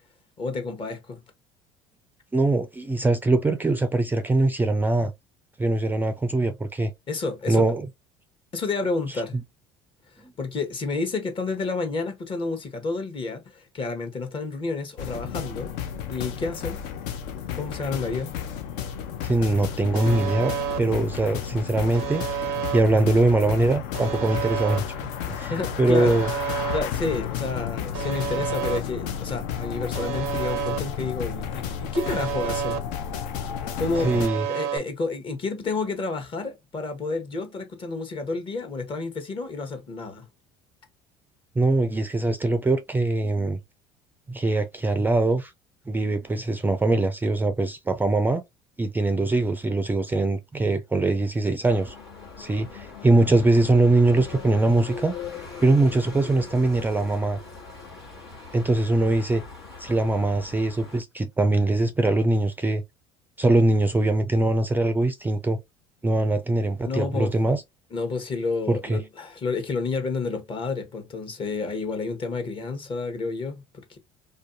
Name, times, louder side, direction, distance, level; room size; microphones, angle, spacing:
voice 1, 0.4-1.2 7.1-7.6 8.5-9.4 10.2-15.7 16.1-16.8 17.5-18.4 25.5-26.2 26.7-32.9 33.8-34.2 34.5-40.3 66.9-67.3 67.9-74.0, left 3 dB, 40° left, 0.9 m, -30 dB
voice 2, 2.3-5.1 5.6-6.9 7.5-7.9 19.2-20.5 20.8-26.3 34.0-34.5 41.6-43.6 44.3-45.5 45.9-48.4 48.8-52.0 52.4-55.1 55.6-57.4 58.5-59.4 59.8-62.8 63.4-65.6 66.0-67.6 68.7-69.0, right 2 dB, 15° right, 0.3 m, -22 dB
sound 1, 15.0-34.3, left 8 dB, 75° left, 0.5 m, -32 dB
Alarm, 19.9-20.8 21.9-22.8 23.9-24.8 25.9-26.8 27.9-28.8 29.9-30.8 31.9-32.8 33.9-34.8, right 10 dB, 80° right, 0.5 m, -30 dB
sound 2, 51.7-61.0, left 5 dB, 90° left, 1.3 m, -41 dB
2.5 x 2.2 x 2.6 m
hypercardioid pair, 75°, 13 cm